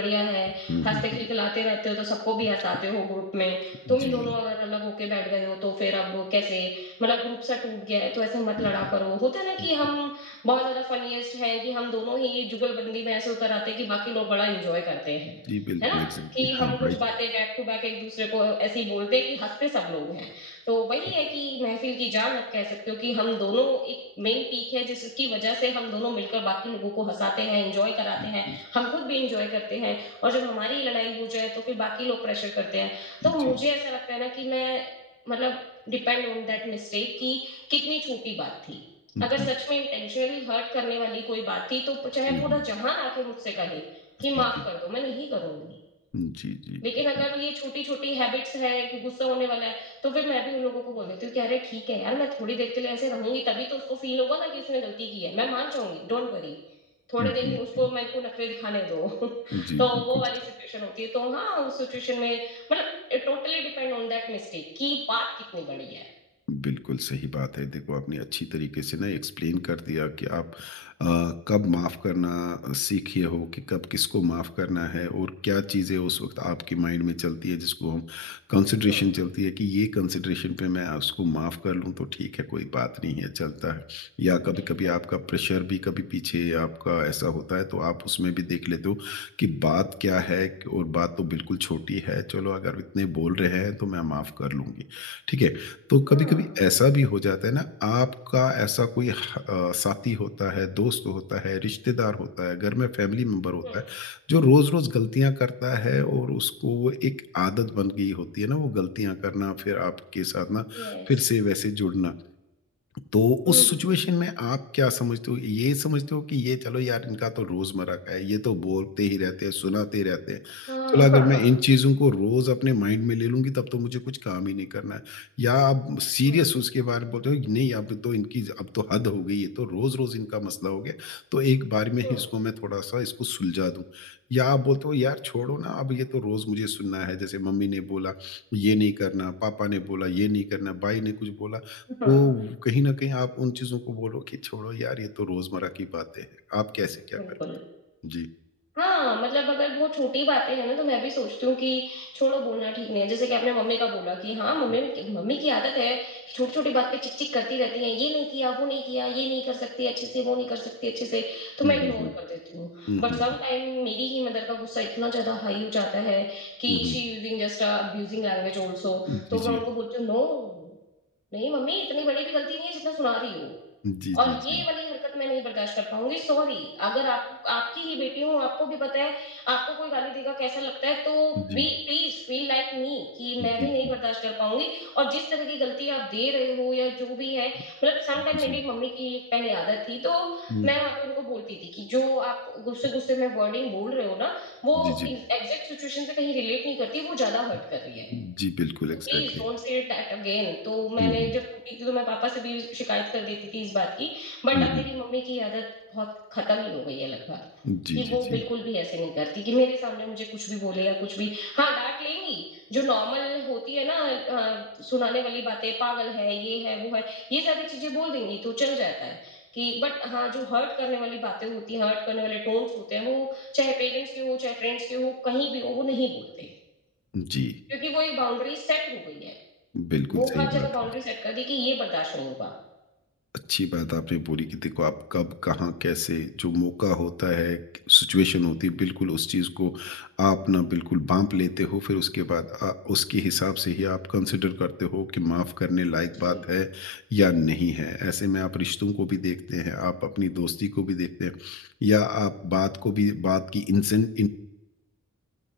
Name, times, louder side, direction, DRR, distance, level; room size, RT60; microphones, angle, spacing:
voice 1, 0.0-15.4 15.8-16.0 16.3-34.9 35.3-35.6 35.9-38.8 39.2-45.7 46.8-56.5 57.1-66.0 78.8-79.0 84.5-84.9 96.1-96.4 103.6-103.8 110.7-111.1 113.5-113.7 120.7-121.4 126.2-126.4 132.0-132.2 142.0-142.2 147.2-147.6 148.8-170.7 171.3-173.5 174.1-198.1 199.1-205.7 205.9-207.4 207.9-226.5 227.7-229.3 230.1-232.5 246.2-246.4, left 1 dB, 35° left, -2 dB, 2.0 m, -28 dB
voice 2, 0.7-1.2 4.0-4.2 8.6-8.7 15.5-17.0 28.2-28.6 33.2-33.5 39.2-39.5 42.3-42.6 44.3-44.4 46.1-46.8 57.2-57.6 59.5-60.0 66.5-112.1 113.1-147.2 148.0-148.3 161.6-162.1 162.8-163.2 166.7-167.0 169.1-169.6 173.8-174.4 181.4-181.7 183.4-183.7 188.5-188.6 190.5-190.7 194.8-195.1 198.1-199.2 201.0-201.3 204.5-204.8 207.6-208.4 227.1-227.6 229.7-230.7 233.5-237.6 237.9-254.3, left 5 dB, 80° left, 11 dB, 0.5 m, -26 dB
16.0 x 7.6 x 2.5 m, 0.96 s
head